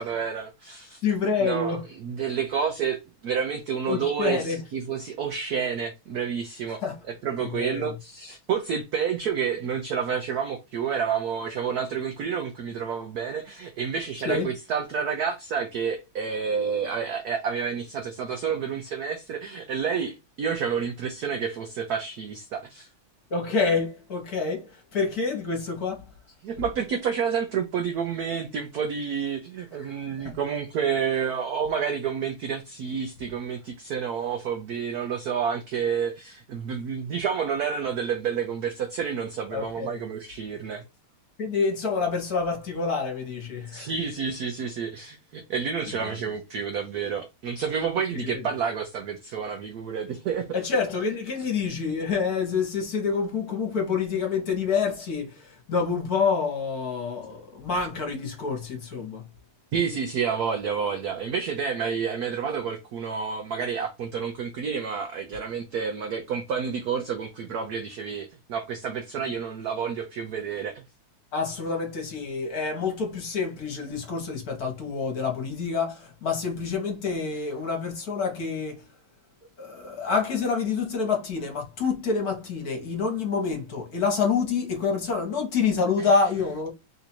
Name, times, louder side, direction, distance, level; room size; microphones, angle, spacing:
voice 1, 0.0-1.0 1.4-6.8 7.2-22.9 26.4-40.8 43.7-50.6 59.7-70.8 86.0-86.1, right 6 dB, 70° right, 0.9 m, -29 dB
voice 2, 1.0-1.8 3.9-4.6 6.7-7.0 7.4-7.9 14.2-14.5 23.3-26.0 29.7-29.9 39.5-40.0 41.4-43.9 46.0-46.1 48.1-48.4 50.5-59.2 69.2-69.3 71.3-78.8 79.6-86.7, left 5 dB, 50° left, 1.6 m, -27 dB
3.9 x 2.7 x 4.4 m
omnidirectional pair, 2.3 m